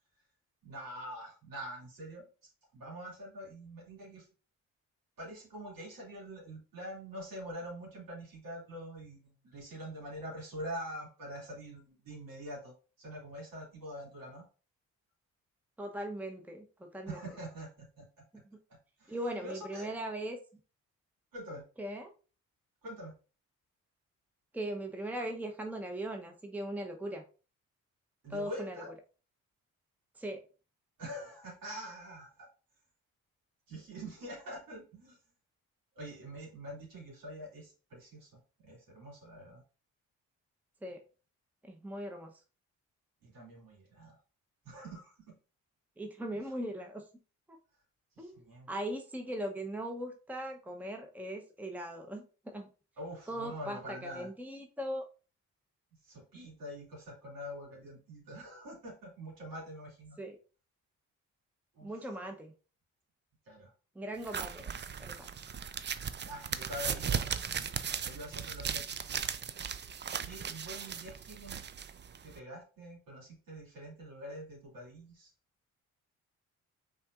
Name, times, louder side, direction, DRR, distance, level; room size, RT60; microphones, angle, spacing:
voice 1, 0.6-2.3 2.7-4.3 5.2-14.4 17.0-18.1 18.7-19.2 19.4-19.9 21.3-21.6 22.8-23.1 28.2-28.9 31.0-32.5 33.7-35.2 36.0-39.6 43.2-44.2 44.6-45.3 46.4-46.5 48.1-48.7 53.0-54.3 56.0-60.2 61.7-62.1 63.5-63.7 66.2-67.3 68.0-69.1 70.2-71.6 72.2-75.3, equal, 65° right, -2 dB, 2.7 m, -45 dB
voice 2, 15.8-17.2 18.5-18.6 19.1-20.4 21.8-22.1 24.5-27.2 28.3-28.8 30.2-30.4 40.8-41.0 41.6-42.3 46.0-47.0 48.2-52.7 53.3-55.0 60.2-60.4 61.8-62.5 63.9-64.7 65.0-65.3, right 1 dB, 5° right, 3 dB, 0.9 m, -39 dB
crumbling-paper, 64.2-72.4, right 7 dB, 30° right, 0.4 m, -37 dB
5.7 x 3.7 x 2.5 m, 0.36 s
hypercardioid pair, 45°, 36 cm